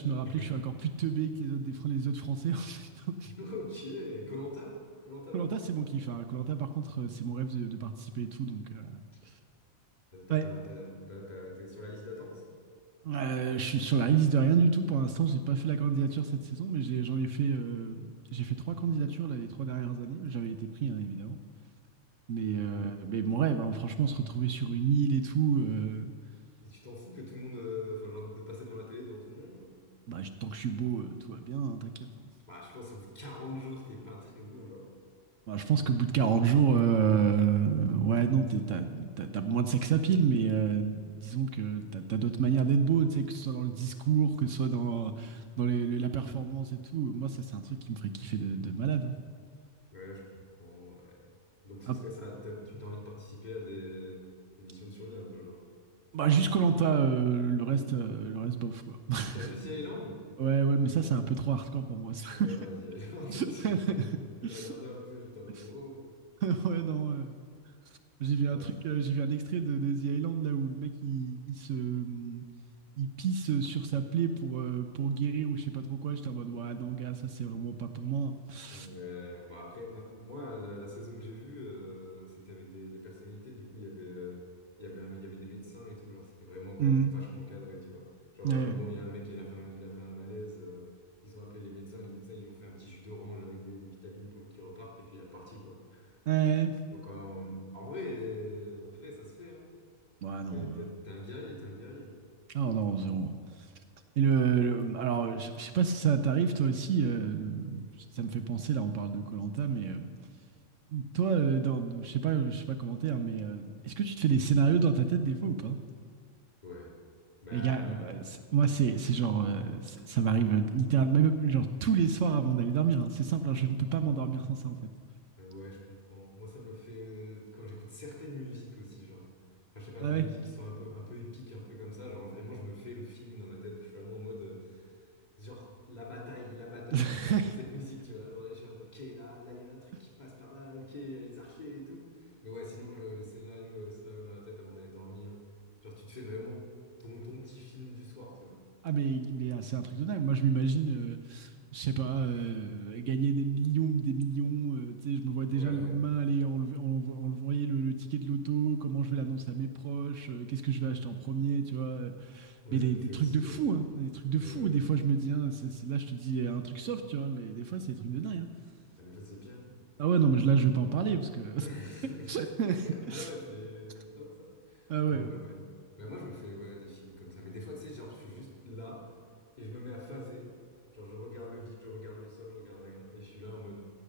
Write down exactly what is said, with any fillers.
Je me rappelais que je suis encore plus teubé que les autres, des, les autres Français. Ok, Koh-Lanta Koh-Lanta, c'est mon kiff. Hein. Koh-Lanta, par contre, c'est mon rêve de, de participer et tout, donc... Euh... Ouais. T'es sur la liste d'attente? euh, Je suis sur la liste de rien du tout pour l'instant. J'ai pas fait la candidature cette saison, mais j'en ai, ai fait... Euh... J'ai fait trois candidatures là, les trois dernières années. J'avais été pris, hein, évidemment. Mais, euh, mais mon rêve, hein, franchement, se retrouver sur une île et tout... Euh... Tu t'en fous que tout le monde... Bah, tant que je suis beau, tout va bien, hein, t'inquiète. Bah, je pense qu'au bout de quarante jours, t'es pas très beau. Genre. Bah, je pense qu'au bout de quarante jours, euh, ouais, non, t'as moins de sex appeal, mais euh, disons que t'as d'autres manières d'être beau, tu sais, que ce soit dans le discours, que ce soit dans, dans les, la performance et tout. Moi, ça, c'est un truc qui me ferait kiffer de, de malade. Ouais, bon, ouais. Donc, ah. ça, tu t'en as participé à des émissions de survie un peu, genre. Bah, juste Koh-Lanta, euh, le reste, euh, le reste bof, quoi. Ouais, ouais, mais ça, c'est un peu trop hardcore pour moi, ça. Ouais, non, ouais. J'ai vu un truc, euh, j'ai vu un extrait de, de The Island, là, où le mec, il, il se... il pisse sur sa plaie pour, euh, pour guérir, ou je sais pas trop quoi. J'étais en mode, ouais, non, gars, ça, c'est vraiment pas pour moi. Euh, bon, après, moi, la, la saison que j'ai vue, euh, c'était avec des, des personnalités, du coup, il y avait, euh, il y avait, il y avait des médecins et tout, genre, c'était vraiment mmh. vachement cadré, tu vois. Genre, ouais. Bon, il y a un mec qui a fait un, il a fait un malaise, euh, ils ont appelé les médecins, les médecins, ils ont fait un petit jus d'orange avec des, des vitamines pour qu'il reparte, et puis il est reparti, quoi. Ouais. Donc, en, en vrai, fait, ça se fait, hein. Ouais, non. T'es un guerrier, t'es un guerrier. Ah oh, non, zéro. Et le, le, alors, je, je sais pas si ça t'arrive, toi aussi, euh, ça me fait penser, là, on parle de Koh-Lanta, mais euh, toi, euh, dans, je sais pas, je sais pas comment t'es, hein, mais euh, est-ce que tu te fais des scénarios dans ta tête des fois ou pas? Ouais. Ben... Les gars, euh, moi, c'est genre, euh, ça m'arrive littéralement, même genre tous les soirs avant d'aller dormir. Hein. C'est simple, hein, je ne peux pas m'endormir sans ça, en fait. Ouais, je comprends. Moi, ça me fait quand j'écoute certaines musiques aussi, genre. Enfin, je sais pas, ah ouais. Qui sont un peu, un peu épiques, un peu comme ça, genre vraiment, je me fais le film dans ma tête. Je suis vraiment en mode, genre, la bataille, la bataille, cette musique, tu vois. Je suis en mode, ok, là, là, il y a un truc qui passe par là, ok, il y a les archers et tout. Mais ouais, sinon, le scénario, le scénario dans la tête avant d'aller dormir. Genre, tu te fais vraiment ton, ton petit film du soir, tu vois. Ah, mais, mais c'est un truc de dingue. Moi, je m'imagine. Euh... Je sais pas, euh, gagner des millions, des millions, euh, tu sais, je me vois déjà ouais. le lendemain aller enlever, envoyer le, le ticket de loto, comment je vais l'annoncer à mes proches, euh, qu'est-ce que je vais acheter en premier, tu vois. Mais des, des trucs de fou, hein, des trucs de fou. Des fois, je me dis, hein, c est, c est, là, je te dis un truc soft, tu vois, mais des fois, c'est des trucs de dingue. Hein. C'est bien. Ah ouais, non, mais là, je vais pas en parler parce que. Ah ouais. Mais moi, je me fais ouais, des films comme ça. Mais des fois, tu sais, genre, je suis juste là et je me mets à phaser. Genre, je regarde le vide, je regarde le sol, je regarde rien. Et je suis là en mode,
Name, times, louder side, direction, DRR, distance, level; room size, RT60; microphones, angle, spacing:
voice 1, 0.0-3.3 5.3-9.0 10.3-10.5 13.0-21.4 22.3-26.1 30.1-32.3 35.5-49.2 51.9-52.0 56.1-59.5 60.4-62.5 63.3-64.1 64.4-64.7 66.4-67.4 68.2-72.4 73.0-78.9 86.8-87.1 88.4-88.8 96.3-96.7 100.2-100.9 102.5-103.7 104.2-107.9 108.1-110.1 110.9-115.8 117.5-124.9 130.0-130.3 136.9-137.5 148.8-168.5 170.0-171.7 172.3-172.8 173.1-173.3 174.9-175.4, right 6 dB, 70° right, 8 dB, 1.0 m, -29 dB
voice 2, 3.4-4.7 5.0-5.7 10.1-12.4 22.6-22.9 26.6-29.7 32.5-34.8 49.9-51.3 51.6-54.2 54.6-55.6 59.3-60.2 62.2-64.0 64.4-66.0 68.5-69.0 78.7-84.4 84.8-88.1 88.3-90.8 91.2-96.2 96.9-99.6 100.5-102.1 116.6-116.9 117.4-118.1 125.4-129.2 129.7-145.3 145.8-146.6 147.0-148.6 155.5-155.9 162.6-163.7 164.4-164.8 169.0-169.8 171.6-175.6 176.0-179.0 179.6-180.5 180.9-183.8, left 1 dB, 30° left, -3 dB, 3.4 m, -44 dB
16.5 x 7.5 x 6.5 m, 2.1 s
omnidirectional pair, 1.4 m